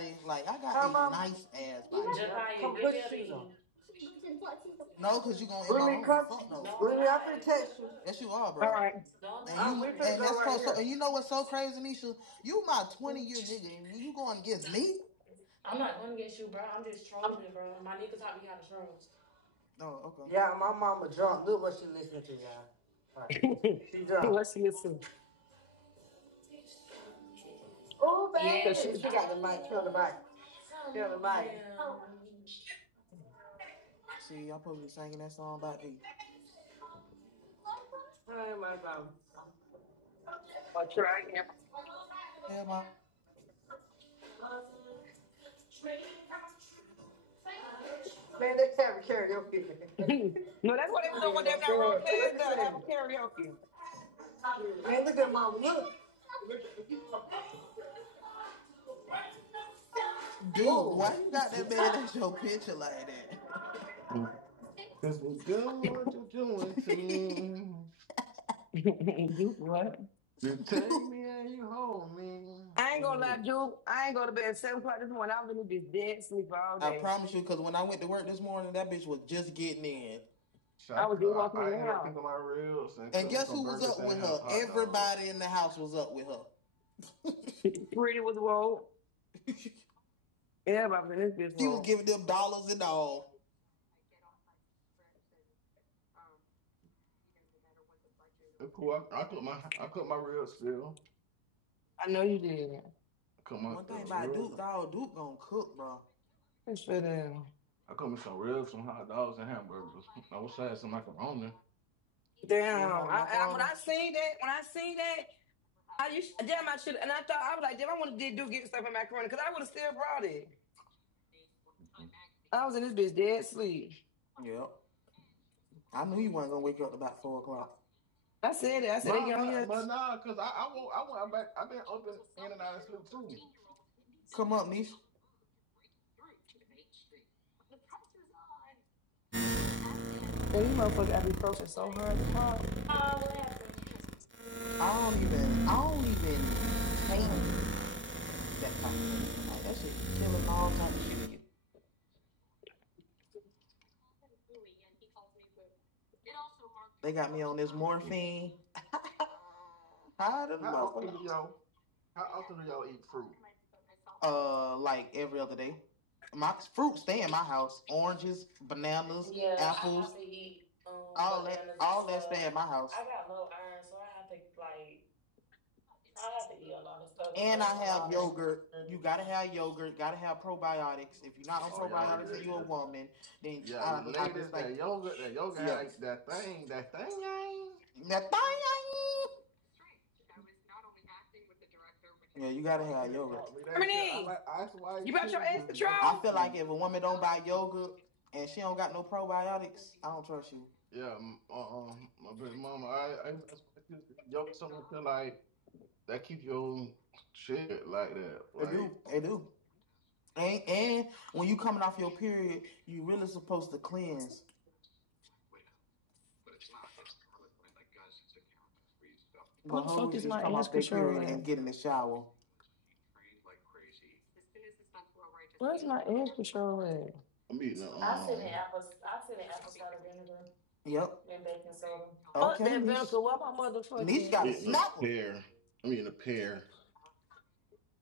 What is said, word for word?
Like, I got um, a nice ass body. Come put your shoes on. No, because you're going to end up on fuck no. Bring me up and text you. Yes, you are, bro. All right. And, you, and, that's right so, and you know what's so crazy, Nisha? You my twenty-year nigga, and you going against me? I'm not going against you, bro. I'm just trolling, bro. My nigga taught me how to troll. Oh, okay. Yeah, my mama drunk. Look what she listening to, y'all. Right. She drunk. What she listening to? Oh, baby. Yeah, she, she got the mic. Turn the mic. Turn the mic. Oh. See, y'all supposed to be singing that song about me. Hey, my God. I'll try again. Yeah, ma. Man, let's have a karaoke. No, that's what they was doing when they were not playing. They have a karaoke. Man, look at mama. Look. Dude, why you got that man at your picture like that? Because we're doing what you're doing to me. Duke, what? You take me and you hold me. I ain't gonna lie, Duke. I ain't go to bed at seven o'clock this morning. I was in this dead sleep all day. I promise you, because when I went to work this morning, that bitch was just getting in. I was just walking in the house. My reels and, and guess who was up with her? Everybody in the house was up with her. Pretty was woke. Everybody in this bitch. She was giving them dollars and all. Cool. I, I cooked my I cooked my ribs still. I know you did. I cooked my One thing about Duke, dog, Duke gonna cook, bro. It's for them. I cooked me some ribs, some hot dogs, and hamburgers. I wish I had some macaroni. Damn. I, I, when I seen that, when I seen that, I used damn I should, and I thought I was like, damn, I want to do get stuff in macaroni because I would have still brought it. Mm-hmm. I was in this bitch dead sleep. Yep. I knew you wasn't gonna wake up about four o'clock. I said it. I said, but, they but, but nah, because I, I won't, I went back. I've been open in and out of sleep too. Come up, Niche. Well, you motherfucker got to be processing so hard to pop. Oh, what happened? I don't even, I don't even take that kind of thing. Like, that shit killing all type of shit in you. They got me on this morphine. How the How often do y'all? How often do y'all eat fruit? Uh, like every other day. My fruit stay in my house. Oranges, bananas, yeah, apples, I have to eat, um, all that, all that stay in my house. I got low iron, so I have to like. I have to eat a lot of stuff. And I have yogurt. You gotta have yogurt. Gotta have probiotics. If you're not on oh, probiotics yeah, and you're a woman, then yeah, I, ladies, I just like that yogurt. That yogurt, yeah. Like that thing. That thing, ain't. That thing. Yeah, you gotta have yogurt. Germany, you brought your ass control. I feel like if a woman don't buy yogurt and she don't got no probiotics, I don't trust you. Yeah, uh, uh, my baby mama, I, I yogurt something feel like. That keep your shit like that. Like, they do. They do. And, and when you coming off your period, you really supposed to cleanse. What the fuck is my ass control and get in the shower? Where's my ass control at? I'm eating um, I sit in apple. I sit in apple cider vinegar. Yep. And baking soda. Okay. That vinegar. What my motherfucking? Niche got a snapper. I'm eating a pear.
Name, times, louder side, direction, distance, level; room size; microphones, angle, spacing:
voice 1, 0.0-2.1 5.0-6.7 8.0-8.8 9.5-14.9 19.8-20.3 34.2-36.0 42.5-42.8 60.4-63.4 66.9-67.2 70.4-70.5 70.9-71.0 76.8-80.2 83.1-86.4 87.0-87.6 89.5-89.7 91.6-93.2 96.2-96.3 103.7-106.0 109.8-110.2 110.5-110.6 112.7-113.7 115.9-116.0 121.3-121.4 121.9-122.3 124.4-124.7 125.9-127.7 132.4-132.5 133.4-133.7 134.3-135.0 136.2-136.3 136.9-137.0 137.9-138.7 139.8-140.4 141.7-141.9 142.2-142.4 143.9-144.0 144.6-147.3 148.2-151.4 154.5-154.7 155.2-155.7 156.3-158.5 158.9-161.1 162.4-162.5 164.1-165.8 166.3-169.3 169.6-170.1 171.1-173.0 177.3-178.6 178.8-184.6 185.6-185.8 188.0-189.3 189.8-189.9 190.3-190.4 190.7-191.5 191.7-193.4 196.0-197.9 198.3-200.7 208.6-209.4 210.4-214.4 215.5-215.6 216.5-216.9 217.9-218.2 219.0-222.2 223.2-223.9 224.5-225.5 230.8-231.1 231.8-231.9 232.3-233.0 234.0-234.9, left 4 dB, 50° left, 1.7 m, -35 dB
voice 2, 0.7-1.2 1.9-3.4 3.9-5.4 5.7-7.9 9.6-10.8 17.2-17.4 20.3-22.6 23.2-23.3 23.9-24.3 26.0-26.1 26.5-32.1 33.3-34.4 35.6-35.7 36.0-39.8 40.2-40.8 41.7-42.9 43.7-43.8 44.2-45.1 45.4-47.2 47.4-50.1 51.0-52.8 53.1-53.2 53.8-61.1 61.5-62.6 62.8-64.4 64.8-65.0, right 3 dB, 25° right, 2.3 m, -35 dB
voice 3, 1.8-3.5 6.6-8.0 9.2-10.1 13.1-13.6 13.8-14.1 14.6-14.7 15.6-19.0 22.2-22.6 24.1-24.2 28.4-32.8 142.9-143.9 147.1-147.5 169.2-170.6 170.9-172.4 172.9-175.0 176.2-178.3 178.7-179.0 182.0-182.3 183.6-183.7 185.0-185.3 186.3-186.5 228.0-230.5 231.2-232.2, right 1 dB, 60° right, 6.6 m, -41 dB
voice 4, 8.6-9.0 23.3-23.8 24.2-25.0 28.6-28.7 33.1-33.2 40.7-41.5 50.0-50.4 50.6-53.6 65.8-66.0 68.7-70.1 72.8-77.0 81.0-82.1 87.7-88.8 90.7-91.9 102.0-102.8 106.7-107.5 112.4-115.2 116.0-120.4 122.5-124.0 128.4-129.7 140.5-142.6 172.4-172.5 193.7-194.3 195.0-196.2 197.1-197.2 216.9-217.0 219.7-221.5 225.6-227.1 232.4-234.3, left 8 dB, 70° left, 1.3 m, -33 dB
voice 5, 61.3-61.9 64.1-64.3 65.0-67.9 69.9-70.0 70.4-73.4 80.8-85.1 90.8-91.0 98.6-101.0 103.5-104.6 107.9-111.5 122.0-122.1 129.0-133.4 158.0-158.1 160.6-161.5 162.2-163.3 181.7-182.7 183.6-187.8 190.4-190.5 192.8-196.0 196.3-196.5 200.9-203.6 203.9-205.3 206.1-208.9 217.0-217.1 227.5-228.5 234.4-235.5 235.8-236.7, right 6 dB, 90° right, 1.9 m, -40 dB
sound 1, 139.3-141.7 141.9-151.3, equal, 10° right, 1.2 m, -34 dB
19.5 x 9.1 x 4.5 m
omnidirectional pair, 1.8 m